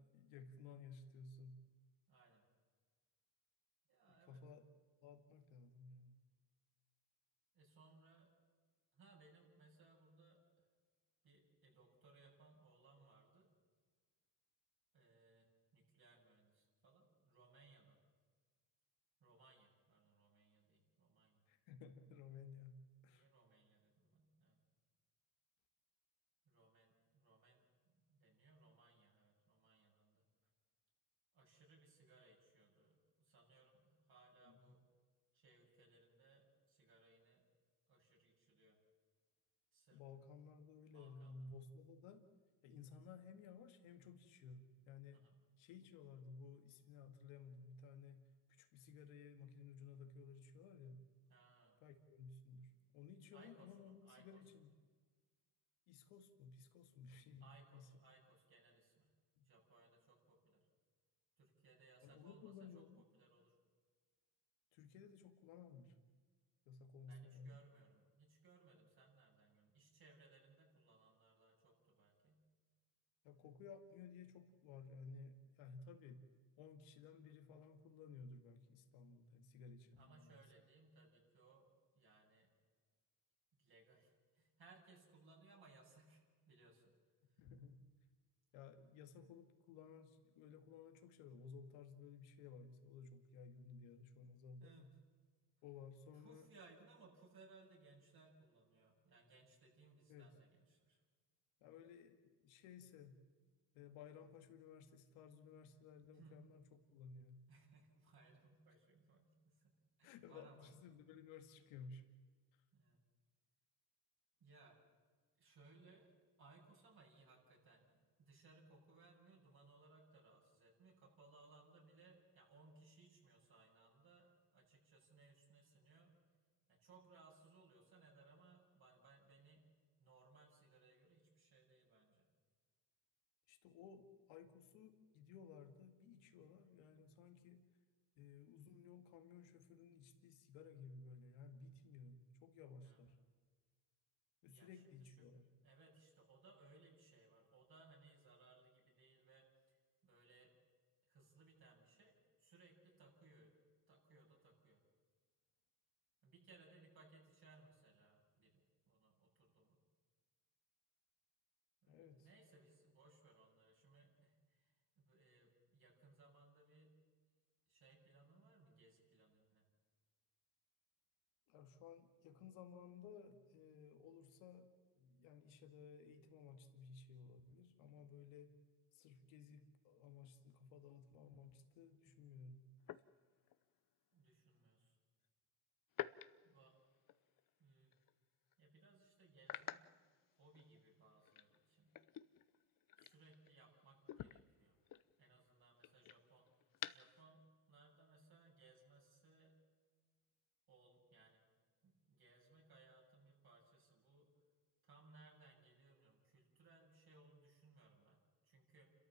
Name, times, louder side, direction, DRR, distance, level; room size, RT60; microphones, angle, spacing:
voice 1, 0.0-1.7 4.1-4.6 5.0-6.2 21.5-23.3 34.4-34.6 39.9-42.3 42.6-45.3 45.6-51.0 51.8-54.7 55.9-57.9 59.4-59.5 62.0-63.0 64.7-66.0 66.7-67.6 73.2-76.3 76.6-80.3 87.4-87.8 88.5-94.9 95.6-96.5 100.1-100.3 101.6-103.2 103.7-107.5 110.0-112.1 133.5-137.7 138.2-143.2 144.4-145.5 161.9-162.3 171.5-178.5 178.9-182.7, left 5 dB, 80° left, 5 dB, 2.3 m, -57 dB
voice 2, 2.1-2.4 3.9-4.4 7.5-8.3 8.9-10.7 11.2-13.5 14.9-15.5 15.7-18.0 19.2-21.4 23.1-24.6 26.5-30.2 31.3-34.8 35.3-37.4 37.9-38.8 39.7-40.0 40.9-41.4 45.1-45.4 51.3-51.8 53.3-54.4 57.4-59.1 59.4-60.6 61.4-62.8 63.1-63.6 67.0-72.4 80.0-81.7 81.9-82.5 83.5-86.9 87.3-87.4 94.6-95.0 96.1-101.0 101.8-101.9 106.1-106.4 107.5-109.7 110.0-110.7 112.7-113.0 114.4-114.8 115.4-116.1 116.4-126.2 126.7-129.6 130.0-132.3 136.4-136.6 142.8-143.0 144.5-145.3 145.5-150.5 151.0-153.5 153.9-154.8 156.2-159.8 161.8-166.9 167.7-169.6 177.8-178.1 181.2-181.5 184.1-185.0 186.4-186.8 187.6-187.9 188.6-189.9 190.4-192.0 193.0-194.8 195.2-196.5 196.9-197.4 197.7-199.5 200.7-201.4 201.8-204.3 204.8-208.2 208.4-208.9, right 3 dB, 50° right, -3 dB, 7.2 m, -67 dB
sound 1, 181.4-181.6 182.8-183.7 185.9-187.5 187.9-188.1 188.5-188.6 189.4-190.9 191.2-193.7 194.0-197.2, left 12 dB, 45° left, 0.8 m, -52 dB
29.5 x 13.5 x 7.5 m, 1.5 s
supercardioid pair, 90°, 46 cm